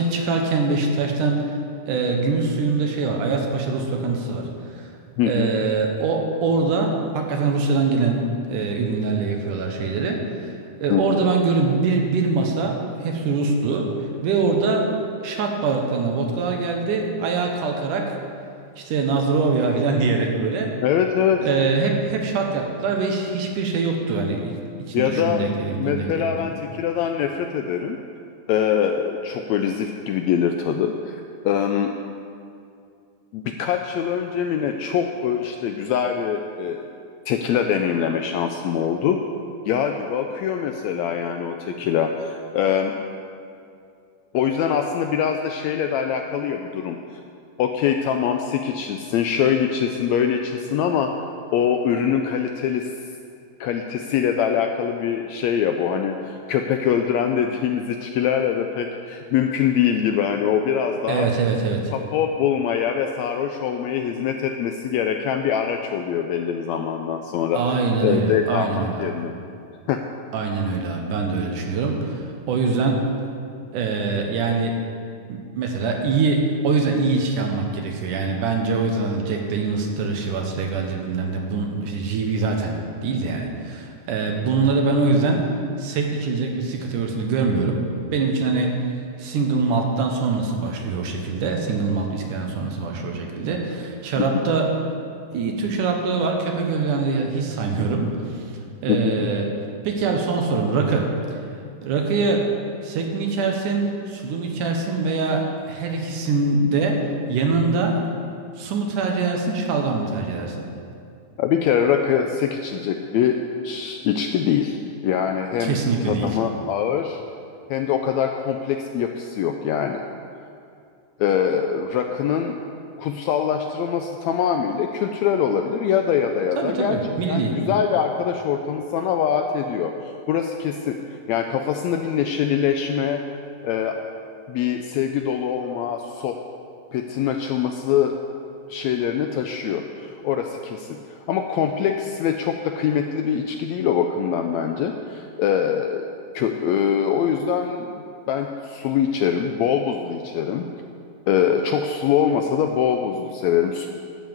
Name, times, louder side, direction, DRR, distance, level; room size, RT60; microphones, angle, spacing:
voice 1, 0.0-1.5 1.9-4.5 4.7-4.9 5.3-10.2 10.8-13.9 14.2-14.9 15.2-18.2 18.8-20.7 21.4-24.5 24.9-26.5 61.1-61.9 67.5-69.2 70.3-73.0 73.7-74.8 75.3-85.4 85.8-87.8 88.1-88.8 89.2-94.7 95.3-98.5 98.8-99.5 99.8-101.1 101.8-102.5 102.8-108.0 108.6-110.7 115.6-116.4 126.6-127.6, right 4 dB, 75° right, 2 dB, 2.6 m, -23 dB
voice 2, 5.2-5.5 10.9-11.2 20.8-21.5 24.9-25.4 25.8-28.0 28.5-31.2 31.4-31.9 33.3-36.9 37.3-39.2 39.6-43.0 44.3-47.0 47.6-51.1 51.5-52.9 53.6-61.3 61.9-67.6 68.0-69.3 69.9-70.0 94.2-94.3 98.9-99.1 111.4-113.4 113.6-114.8 115.0-117.2 117.7-120.0 121.2-122.6 123.0-127.0 127.3-131.0 131.3-133.2 133.6-134.0 134.5-136.4 136.9-138.1 138.7-146.0 146.3-150.7 151.3-153.9, left 8 dB, 85° left, 4 dB, 1.6 m, -23 dB
12.0 x 5.6 x 7.8 m, 2.4 s
omnidirectional pair, 3.7 m